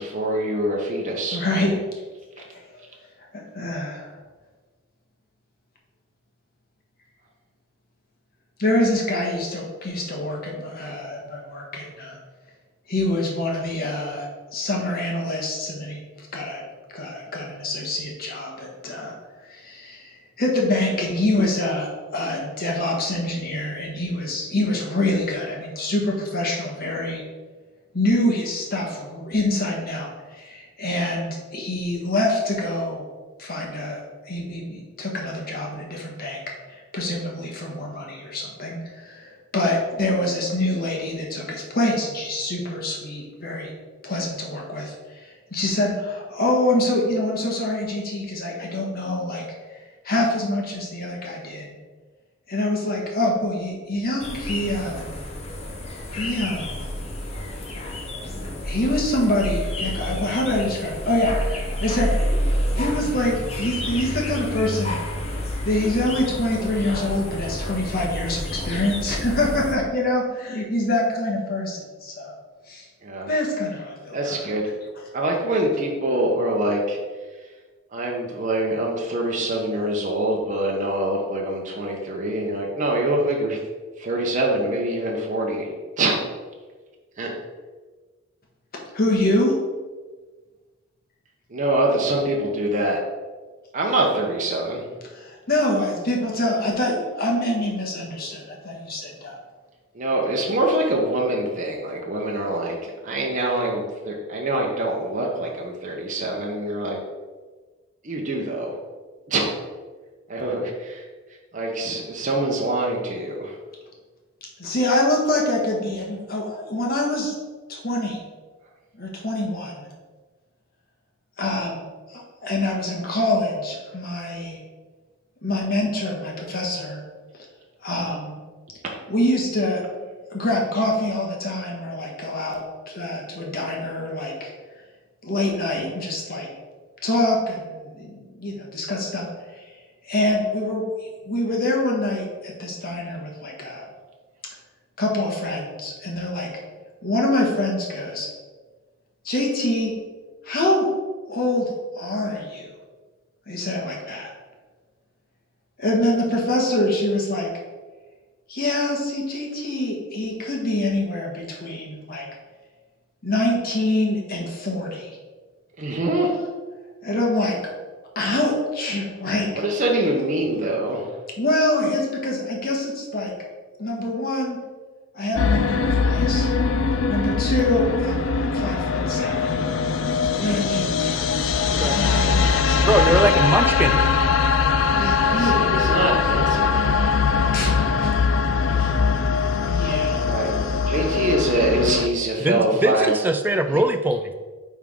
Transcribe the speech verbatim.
before you were a fetus. Right. Uh, there was this guy who used to, used to work at uh, my work, and uh, he was one of the uh, summer analysts, and then he got a got, a, got an associate job at uh, at the bank, and he was a, a DevOps engineer, and he was he was really good. I mean, super professional, very knew his stuff inside and out. And he left to go find a. He, he took another job at a different bank, presumably for more money or something. But there was this new lady that took his place, and she's super sweet, very pleasant to work with. And she said, "Oh, I'm so you know I'm so sorry, J T, because I, I don't know like half as much as the other guy did." And I was like, "Oh, well, yeah, he uh, he uh, he was somebody. Like, how do I describe it? Oh yeah, I said he was like he's he's the kind of person." He's only twenty-three years old, but has twenty-five years of experience. You know, he's that kind of person. So yeah, that's kind of how I feel. That's good. I like when people are like, "I'm like I'm thirty-seven years old, but I know I look like I'm twenty-three," and you're like, "No, you look like you're thirty-seven, maybe even forty." Who, you? No, some people do that. I'm not thirty-seven. No, people tell. I thought I may be misunderstood. I thought you said that. No, it's more of like a woman thing. Like women are like, I know I'm. Thir- I know I don't look like I'm thirty-seven. And you're like, you do though. I look like someone's lying to you. See, I look like I could be. When I was twenty or twenty-one, um, and I was in college, my. My mentor, my professor, um, we used to grab coffee all the time, or like go out uh, to a diner, like late night, and just like talk and you know discuss stuff. And we were we were there one night at this diner with like a couple of friends, and they're like, one of my friends goes, "J T, how old are you?" They said it like that. And then the professor, she was like, "Yeah, see, J T, he could be anywhere between like nineteen and forty. Mm-hmm. And I'm like, ouch. Like, what does that even mean, though? Well, it's because I guess it's like, number one, I have a new voice. Number two, I'm five foot seven. You know what I mean? Bro, you're like a munchkin. J T is a is he's a fellow. Vincent's a straight up roly poly.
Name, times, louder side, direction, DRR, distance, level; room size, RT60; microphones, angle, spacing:
voice 1, 0.0-1.7 73.0-73.3 74.1-74.7 75.1-77.0 77.9-83.6 84.0-85.7 86.0-86.2 87.2-87.3 91.5-93.0 93.7-94.8 99.9-107.0 108.0-108.7 109.3-109.5 110.3-111.0 111.5-113.5 165.8-166.3 169.5-171.1 182.1-182.5 185.2-186.8 190.2-193.1 193.7-193.8, right 1 dB, 40° right, -1 dB, 0.9 m, -24 dB
voice 2, 1.3-1.7 2.7-2.9 3.3-4.1 8.6-12.2 12.9-14.3 14.5-16.0 16.3-16.6 16.9-19.1 19.5-27.2 27.9-33.0 33.4-36.4 36.7-38.8 39.0-43.7 44.0-49.4 50.0-51.8 52.5-55.1 56.1-56.8 58.6-62.1 62.7-65.0 65.6-72.3 72.7-72.8 73.3-74.5 88.9-89.5 95.1-99.4 114.6-117.3 117.7-118.2 119.0-119.9 121.4-121.8 122.1-124.6 125.4-127.0 127.8-128.4 129.1-129.8 130.3-134.5 135.2-136.5 137.0-139.2 139.5-139.7 140.0-143.9 145.0-146.5 147.0-148.3 149.2-149.9 150.4-150.9 151.3-151.7 151.9-152.7 153.5-154.3 155.8-157.5 158.5-162.3 163.2-165.1 167.0-167.6 168.1-169.5 171.4-173.3 173.8-174.6 175.1-176.5 177.1-178.3 178.5-179.7 180.3-181.2 181.7-183.3 184.9-185.6 187.5-188.1 188.7-189.2 189.7-190.2, left 1 dB, 50° left, -1 dB, 1.4 m, -25 dB
sound 1, 54.2-69.7, left 1 dB, 30° left, 0.8 m, -29 dB
sound 2, 175.4-192.1, left 5 dB, 70° left, 0.4 m, -21 dB
voice 3, 182.8-184.0 192.4-194.4, right 1 dB, 10° right, 8 dB, 0.3 m, -21 dB
8.9 x 3.6 x 3.7 m, 1.3 s
head